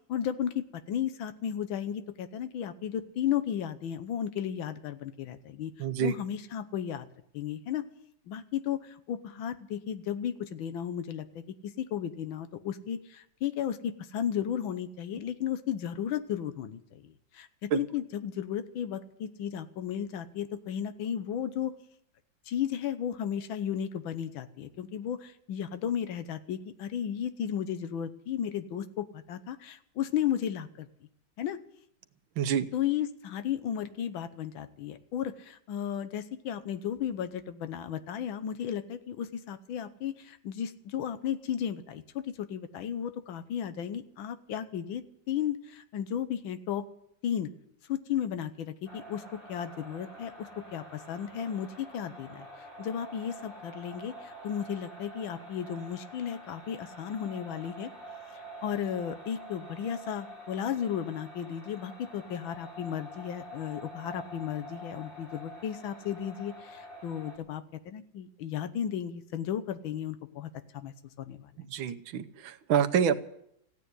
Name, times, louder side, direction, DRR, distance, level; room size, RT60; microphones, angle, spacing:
voice 1, 0.1-5.7 6.0-7.1 7.3-7.8 8.3-11.3 11.6-21.7 22.5-30.9 31.4-31.6 32.7-46.9 47.2-47.5 47.9-52.5 52.8-57.9 58.6-71.5, left 9 dB, 85° left, 11 dB, 1.7 m, -34 dB
voice 2, 5.8-6.1 17.7-17.8 32.4-32.7 71.7-73.2, right 8 dB, 90° right, 10 dB, 1.7 m, -27 dB
sound 1, 48.9-67.4, equal, 25° left, 4.0 m, -47 dB
15.5 x 9.2 x 9.5 m, 0.74 s
omnidirectional pair, 2.1 m